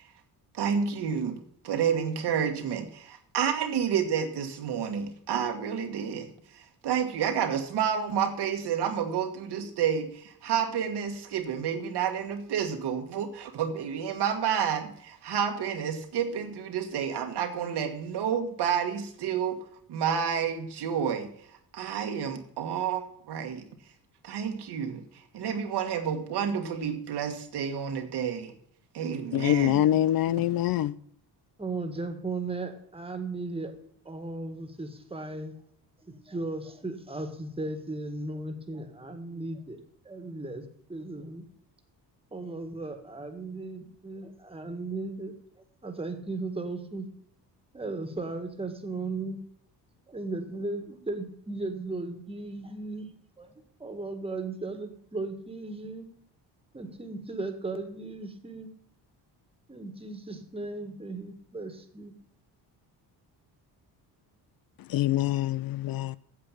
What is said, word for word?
Thank you for that encouragement. I needed that this morning. I really did. Thank you. I got a smile on my face, and I'm going to go through this day hopping and skipping. Maybe not in the physical, but maybe in my mind, hopping and skipping through this day. I'm not going to let nobody steal my joy. I am all right. Thank you. And everyone have a wonderfully blessed day on the day. Amen. Amen, amen, amen. I want to jump on that. I needed all of this fire that you all spit out today, the anointing. I needed every last bit of it. Oh my God, I need it. I need it. I thank you for those who had a sorry testimony and that you just Lord use you. Oh my God, you just Lord use you. Continue to let God use you. In Jesus' name, may He bless you. Amen, amen.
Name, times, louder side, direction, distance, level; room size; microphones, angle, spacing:
voice 1, 0.5-19.6 19.9-21.3 21.7-23.7 24.2-25.0 25.3-28.5 28.9-29.8, right 7 dB, 70° right, 1.6 m, -30 dB
voice 2, 29.3-31.0 64.9-66.2, left 12 dB, 55° left, 0.5 m, -25 dB
voice 3, 31.6-33.7 34.1-35.5 36.0-39.8 40.1-41.5 42.3-45.3 45.8-47.1 47.7-49.4 50.1-56.1 56.7-58.7 59.7-62.1, right 2 dB, 15° right, 1.8 m, -36 dB
8.7 x 7.7 x 7.0 m
cardioid pair, 105°, 42 cm